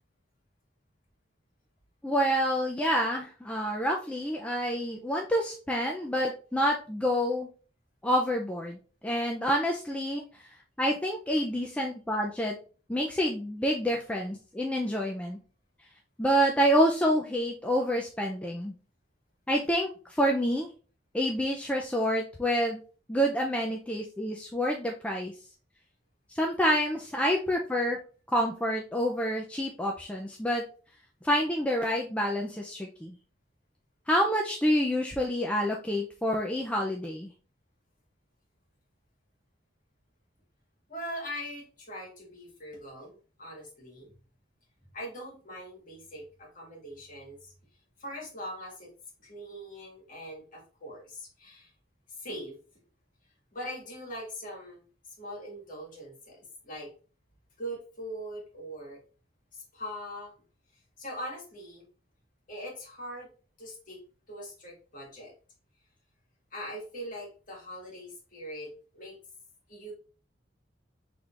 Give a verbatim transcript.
Well, yeah, uh, roughly, I want to spend but not go overboard. And honestly, I think a decent budget makes a big difference in enjoyment. But I also hate overspending. I think for me, a beach resort with good amenities is worth the price. Sometimes I prefer comfort over cheap options, but finding the right balance is tricky. How much do you usually allocate for a holiday? Well, I try to be frugal, honestly. I don't mind basic accommodations for as long as it's clean and, of course, safe. But I do like some small indulgences like good food or spa. So honestly, i- it's hard to stick to a strict budget. I I feel like the holiday spirit makes you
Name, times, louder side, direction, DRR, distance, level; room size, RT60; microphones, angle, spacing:
voice 1, 2.0-7.5 8.0-10.5 10.8-12.6 12.9-15.4 16.2-18.7 19.5-20.7 21.1-22.8 23.1-25.3 26.3-28.0 28.3-30.6 31.2-33.1 34.1-37.3, equal, 5° left, 0 dB, 0.4 m, -28 dB
voice 2, 40.9-44.1 44.9-47.5 48.0-48.9 49.2-51.7 52.2-52.6 53.5-54.8 55.2-56.9 57.6-59.0 59.5-60.3 61.0-61.8 62.5-63.3 63.6-64.0 64.3-65.3 66.5-69.2 69.7-69.9, equal, 45° left, -2 dB, 1.9 m, -41 dB
6.2 x 3.5 x 2.5 m, 0.38 s
head